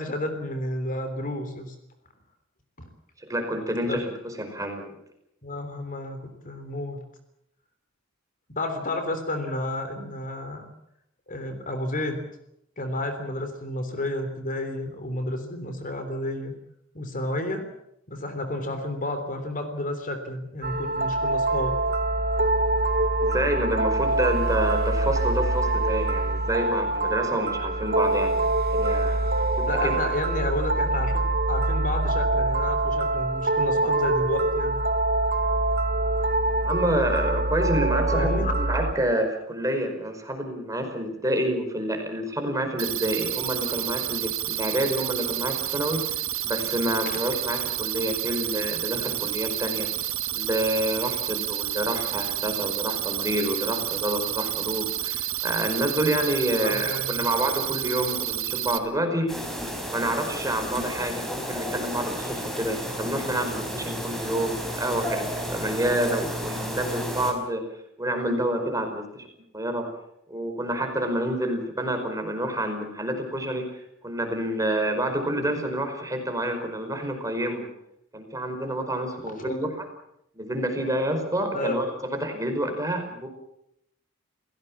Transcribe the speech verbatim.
شهادات من الدروس يا اسطى. شكلك كنت نينجا في الدروس يا محمد. يا محمد انا كنت موت. تعرف تعرف يا اسطى ان ان آه، ابو زيد كان معايا في مدرسة النصرية الابتدائية ومدرسة النصرية الإعدادية والثانوية، بس احنا كناش عارفين بعض، كنا عارفين بعض ده بس شكلا، يعني كنا مش كنا اصحاب. ازاي ده المفروض ده انت ده في فصل ده في فصل تاني، يعني ازاي مع مدرسة ومش عارفين بعض يعني هي تبقى لا احنا كده. يا ابني اقول لك احنا عارفين عارفين بعض شكلا، يعني عارفه شكلا، مش كنا اصحاب زي دلوقتي يعني. اما كويس ان معاك صاحب فاهمني؟ معاك في الكلية. انا اصحابي اللي معايا في الابتدائي وفي ال- الاصحاب اللي معايا في الابتدائي هم اللي كانوا معايا في ال- الاعدادي، هم اللي كانوا معايا في الثانوي، بس ما طلعوش معايا في الكلية. في اللي اللي دخل كليات تانية، اللي راح طب واللي راح هندسة واللي راح تمريض واللي راح صيدلة واللي راح حروب. آه، الناس دول يعني آه، اه كنا مع بعض كل يوم، كنا بنشوف بعض. دلوقتي ما نعرفش عن بعض حاجة، ممكن نتكلم بعض بالصدفة كده، طب نروح نلعب بلاي ستيشن كل يوم، القهوة كانت بتبقى مليانة وننزل بعض ونعمل دورة كده على البلاي ستيشن صغيرة. وكنا حتى لما ننزل في بنا كنا بنروح عند محلات الكشري، كنا بن... بعد كل درس نروح في حتة معينة، كنا بنروح نقيمه. كان في عندنا مطعم اسمه بيت جحا، نزلنا فيه ده يا اسطى، كان اه لسه فاتح جديد وقتها.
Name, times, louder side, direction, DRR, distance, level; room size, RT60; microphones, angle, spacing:
voice 1, 0.0-1.7 3.9-4.0 5.4-7.0 8.5-10.7 11.3-12.2 12.8-16.5 16.9-17.6 18.1-21.8 29.7-34.8 38.1-38.5 56.6-57.3 79.4-79.7 81.5-81.7, left 1 dB, 40° left, 8 dB, 3.4 m, -31 dB
voice 2, 3.2-4.9 23.2-28.4 28.7-29.3 29.8-29.9 36.6-49.9 50.3-59.3 59.9-67.7 68.0-69.3 69.5-69.9 70.3-77.7 78.1-79.5 80.3-81.9 82.1-83.3, right 1 dB, 15° right, 5 dB, 5.0 m, -28 dB
sound 1, 20.6-38.9, right 2 dB, 50° right, 1.5 m, -24 dB
High Freq Processing, 42.8-58.8, right 14 dB, 75° right, 1.7 m, -30 dB
sound 2, 59.3-67.3, equal, ahead, 5.4 m, -32 dB
29.0 x 17.0 x 7.4 m, 0.79 s
head